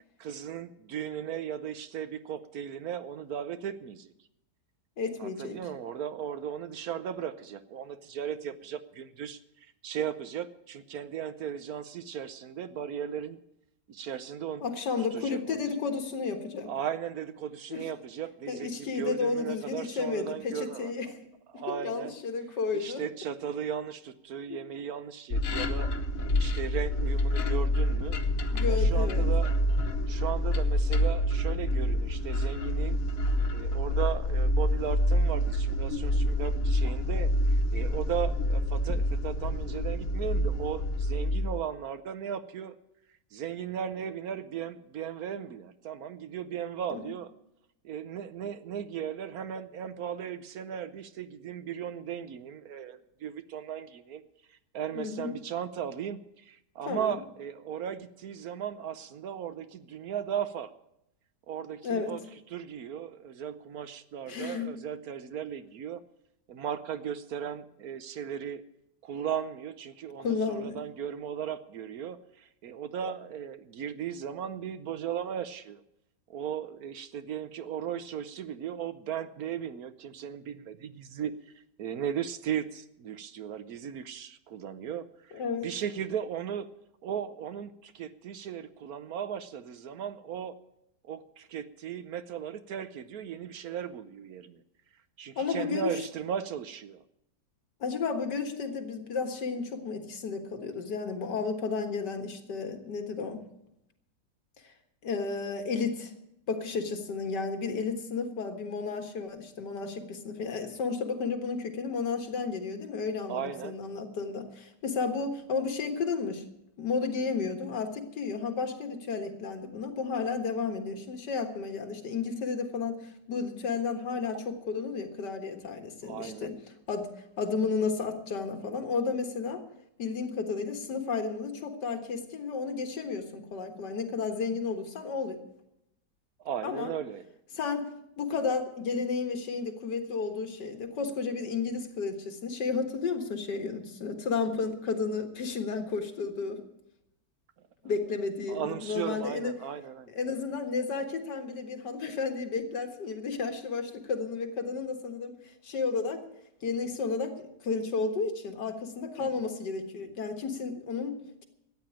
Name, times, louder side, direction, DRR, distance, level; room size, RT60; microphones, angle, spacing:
voice 1, 0.2-4.1 5.2-9.4 9.8-13.4 13.9-14.6 15.1-15.7 16.7-20.9 21.5-22.1 22.7-25.9 26.3-28.2 28.7-29.5 30.1-33.0 33.5-42.7 43.3-47.3 47.8-54.2 54.5-60.7 61.5-62.2 62.5-66.0 66.5-68.6 69.0-75.8 76.3-86.7 87.0-90.6 91.0-94.6 95.2-97.0 113.3-113.8 126.0-126.5 136.4-137.2 148.5-150.1 159.2-159.4, right 9 dB, 65° right, 12 dB, 1.2 m, -36 dB
voice 2, 5.0-5.6 14.6-16.7 17.7-17.9 18.5-21.1 21.5-23.0 24.5-24.6 28.5-29.2 46.9-47.1 54.9-55.4 56.9-57.2 61.8-62.2 64.3-64.8 70.2-70.8 85.3-85.7 95.4-96.0 97.8-103.4 105.0-106.1 106.5-116.4 116.8-126.6 126.9-127.1 127.4-129.6 130.0-135.4 136.6-136.9 137.5-137.9 138.2-146.6 147.8-149.5 150.1-155.4 155.6-156.2 156.6-161.4, left 5 dB, 80° left, 6 dB, 2.2 m, -32 dB
sound 1, 25.3-41.6, left 1 dB, 55° left, 1.5 m, -27 dB
13.5 x 9.2 x 8.7 m, 0.81 s
omnidirectional pair, 1.8 m